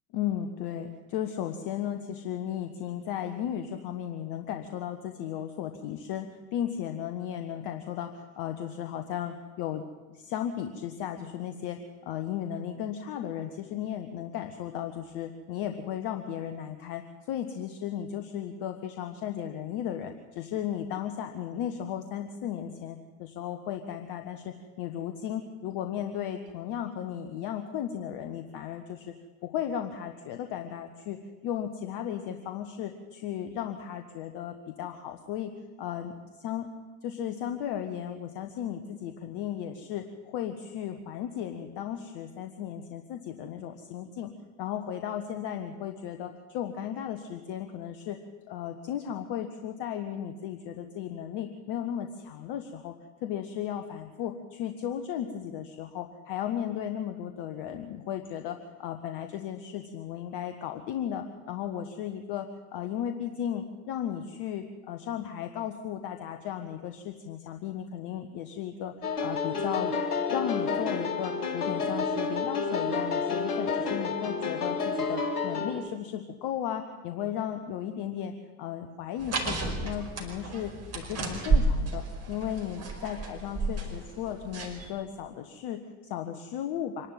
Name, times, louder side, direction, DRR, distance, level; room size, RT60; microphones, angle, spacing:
voice 1, 0.1-9.8 10.1-29.1 29.4-31.2 31.4-35.5 35.8-36.7 37.0-44.3 44.6-48.2 48.5-52.9 53.2-68.9 69.2-70.0 70.3-78.3 78.6-87.1, left 10 dB, 60° left, 7 dB, 1.5 m, -35 dB
sound 1, 69.0-75.7, left 4 dB, 80° left, 2.5 m, -30 dB
sound 2, 79.2-84.9, right 3 dB, 35° right, 5.2 m, -31 dB
25.0 x 11.5 x 9.2 m, 1.3 s
hypercardioid pair, 70°, 45 cm